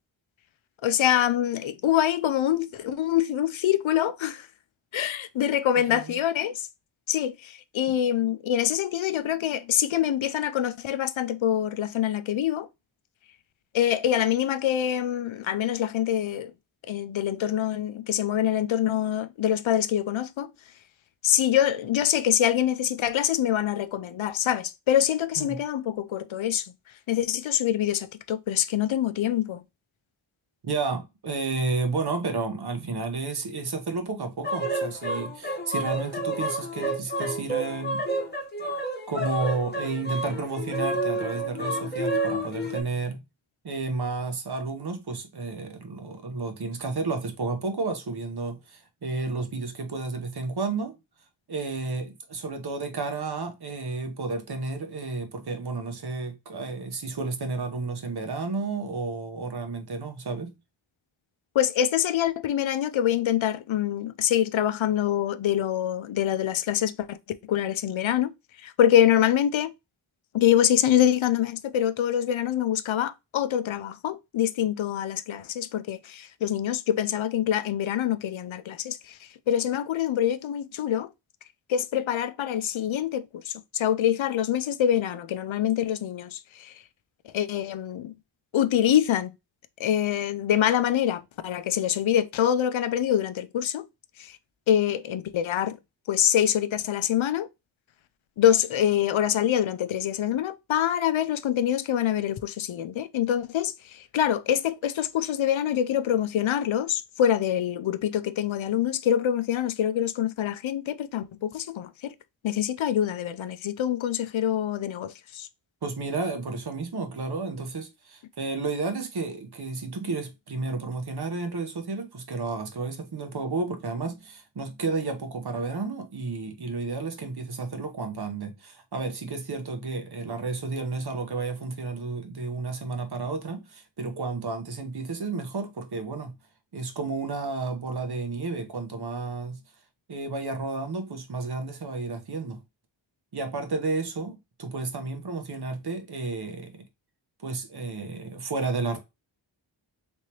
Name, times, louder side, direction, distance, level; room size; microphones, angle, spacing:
voice 1, 0.8-4.5 4.9-6.7 7.1-12.7 13.7-16.5 16.9-20.5 21.2-26.7 27.1-29.6 61.5-67.2 67.5-68.3 68.6-69.7 70.3-79.2 79.5-81.1 81.7-86.7 87.3-88.1 88.5-89.3 89.8-93.8 94.2-94.4 94.7-95.8 96.1-97.5 98.4-112.1 112.4-115.5, left 10 dB, 75° left, 0.5 m, -25 dB
voice 2, 30.6-38.0 39.1-43.2 43.6-51.0 51.5-60.6 115.8-136.4 136.7-139.6 140.1-142.6 143.3-146.8 147.4-149.0, right 3 dB, 55° right, 1.0 m, -32 dB
Choral Dissonance, 34.4-42.8, right 2 dB, 20° left, 1.1 m, -30 dB
3.5 x 3.1 x 2.8 m
wide cardioid pair, 75°, 47 cm